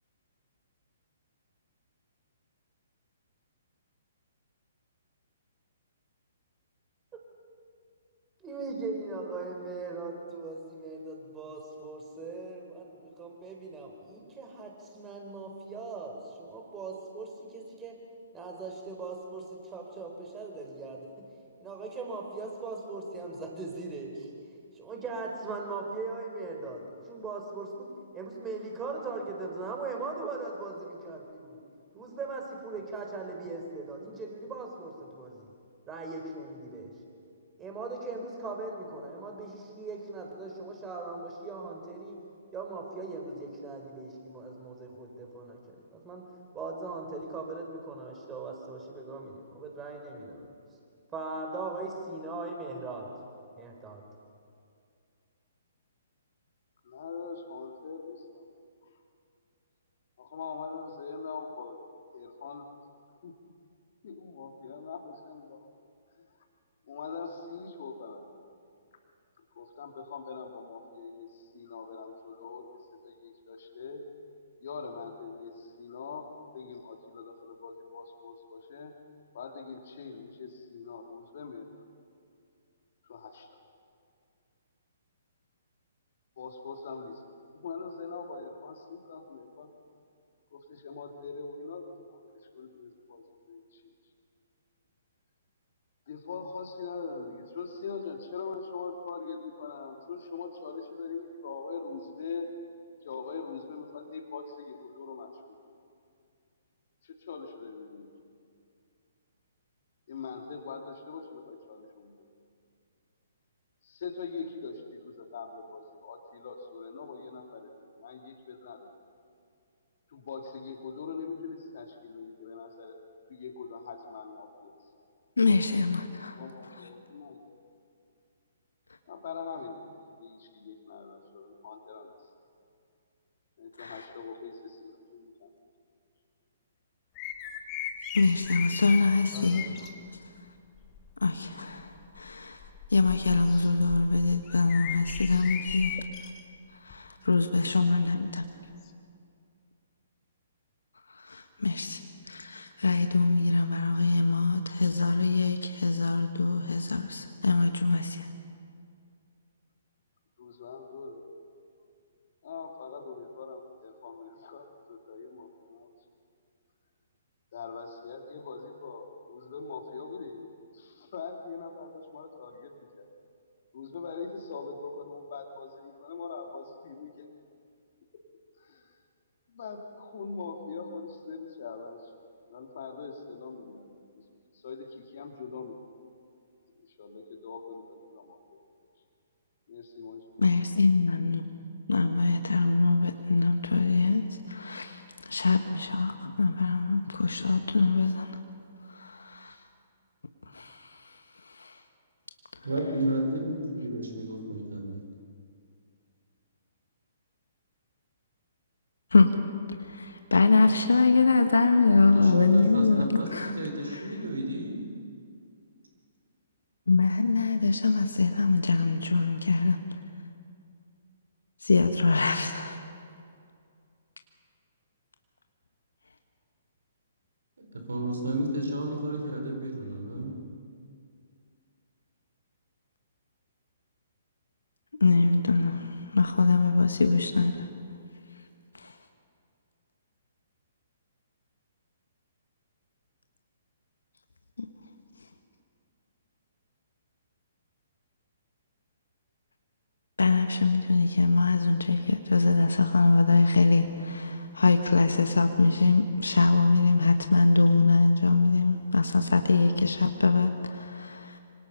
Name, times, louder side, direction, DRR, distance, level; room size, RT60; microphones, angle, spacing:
voice 1, 8.4-18.0 18.3-21.2 21.6-24.3 24.7-27.9 28.1-31.6 31.9-35.5 35.9-36.9 37.6-42.2 42.5-46.2 46.5-50.5 51.1-53.1 53.6-54.0 139.3-139.8, right 3 dB, 15° right, 2 dB, 4.3 m, -39 dB
voice 2, 56.8-58.5 60.2-61.8 62.1-62.7 63.2-63.3 64.0-65.7 66.2-66.3 66.8-68.3 69.4-72.7 73.0-74.0 74.6-76.3 76.5-78.9 79.3-81.7 83.0-83.5 86.4-87.2 87.5-89.7 90.5-93.8 96.1-102.5 103.0-105.6 107.0-108.1 110.1-112.3 113.8-117.7 118.0-118.9 120.1-123.0 123.3-124.8 126.3-127.6 129.1-132.1 133.6-135.5 160.4-161.3 162.4-165.9 167.5-173.1 173.7-177.3 178.1-178.2 178.6-178.9 179.5-182.1 182.5-184.2 184.5-186.1 186.8-188.6 189.7-190.2, left 5 dB, 50° left, 3 dB, 2.8 m, -42 dB
voice 3, 125.4-126.4 133.8-134.0 138.1-139.7 141.2-142.6 142.9-146.0 146.8-148.5 151.2-152.0 152.3-158.3 190.4-191.5 191.9-194.2 194.5-198.3 199.0-199.5 200.5-200.9 201.6-201.7 209.1-209.3 210.0-213.5 213.9-214.0 216.9-219.8 221.6-222.8 235.0-235.9 236.1-237.5 238.8-238.9 244.6-244.7 250.2-261.4, left 3 dB, 75° left, 7 dB, 1.3 m, -23 dB
sound 1, 137.2-139.9 140.7-141.1 141.7-146.4 146.9-147.1 148.9-149.0, left 10 dB, 30° left, 1.6 m, -38 dB
voice 4, 202.6-205.0 212.1-214.8 227.6-230.4, right 1 dB, 70° right, 3 dB, 4.4 m, -31 dB
26.0 x 25.5 x 5.7 m, 2.4 s
figure-of-eight pair, 125°, 0 cm